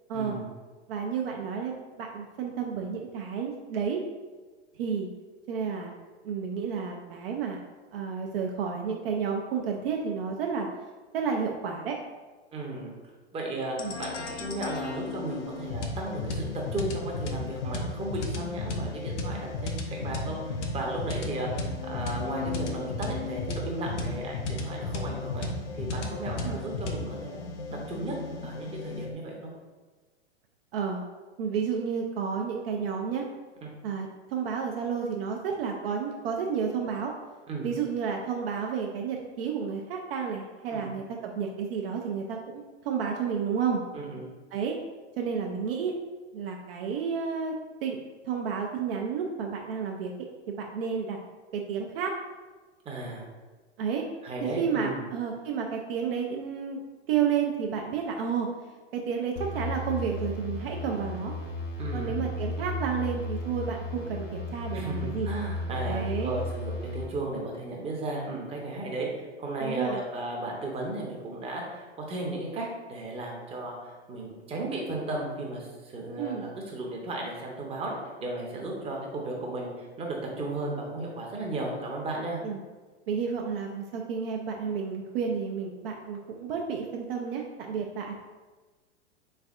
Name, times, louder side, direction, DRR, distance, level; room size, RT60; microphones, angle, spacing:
voice 1, 0.1-0.5 12.5-12.9 13.3-25.5 25.8-27.4 27.7-29.5 33.6-33.7 37.5-37.7 40.7-40.9 43.9-44.3 52.8-53.2 54.2-55.0 61.8-62.2 64.7-82.4, right 2 dB, 15° right, -1 dB, 0.7 m, -35 dB
voice 2, 0.9-4.0 4.8-5.1 5.5-5.9 6.2-7.6 7.9-10.7 11.1-12.0 13.8-14.0 26.4-26.6 30.7-31.0 31.4-33.2 33.8-37.1 37.6-43.8 44.5-44.8 45.2-45.9 46.3-47.6 47.8-50.1 50.5-51.2 51.5-52.1 53.8-54.0 54.4-56.8 57.1-58.5 58.9-61.3 61.9-65.3 65.8-66.4 69.6-70.0 76.2-76.5 82.4-82.6 83.1-88.2, right 6 dB, 55° right, 1 dB, 0.5 m, -31 dB
sound 1, 13.8-29.1, left 3 dB, 85° left, 0.6 m, -34 dB
sound 2, 59.4-67.0, left 1 dB, 30° left, 0.6 m, -34 dB
3.3 x 3.3 x 2.4 m, 1.3 s
hypercardioid pair, 100°, 35 cm